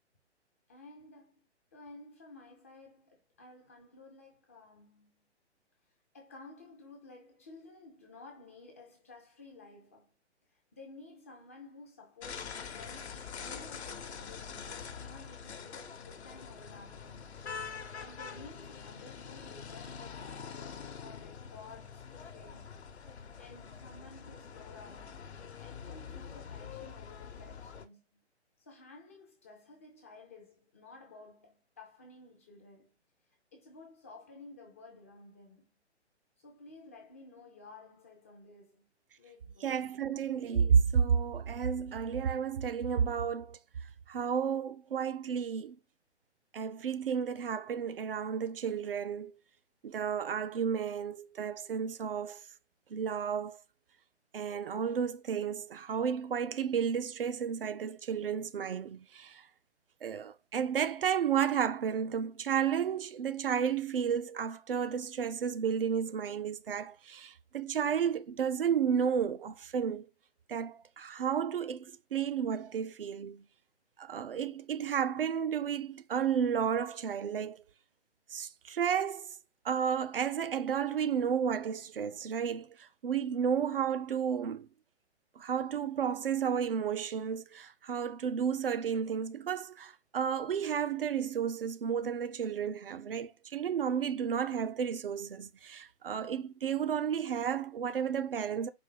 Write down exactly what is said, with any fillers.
And to end from my side, I will conclude like um, accounting truth, like children do not need a stress-free life. They need someone who supports them, who understands them, or and they need others who listen but or rewards mistakes, and someone who slow down and who chooses correction over corrections. So handling stress as a child is not about toughening children. It's about softening the world around them. So please let me know your insights on this. Like what? Yes, certainly. So, as earlier I was telling about how quietly everything that happened around the children, the arguments, the absence of love, and all those things, how it quietly build stress inside the children's mind. Uh, at that time, what happened? The challenge the child feels after the stresses build in his mind is that the child doesn't know often that how to explain what they feel. Uh, it it happened with a lot of child like stress. Uh, as an adult, we know what is stress, right? We know how to how to process our emotions, how to do certain things because uh, we have the resources more than the children have, right? Children normally do not have the resources. Uh, it they would only have whatever the parents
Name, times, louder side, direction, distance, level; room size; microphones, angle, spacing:
voice 1, 0.7-5.3 6.1-10.1 10.5-17.3 18.0-22.8 23.4-28.2 28.6-33.0 33.5-35.7 36.4-38.9 39.2-39.9, left 3 dB, 15° left, 0.4 m, -54 dB
sound 1, 12.2-27.9, left 6 dB, 65° left, 0.9 m, -45 dB
voice 2, 39.6-43.6 44.1-45.7 46.5-49.3 49.8-52.4 52.9-53.6 54.3-59.4 60.0-70.1 70.5-73.4 74.0-77.6 78.3-79.3 79.6-84.7 85.4-98.7, right 7 dB, 55° right, 0.5 m, -32 dB
4.7 x 2.7 x 3.8 m
figure-of-eight pair, 130°, 35 cm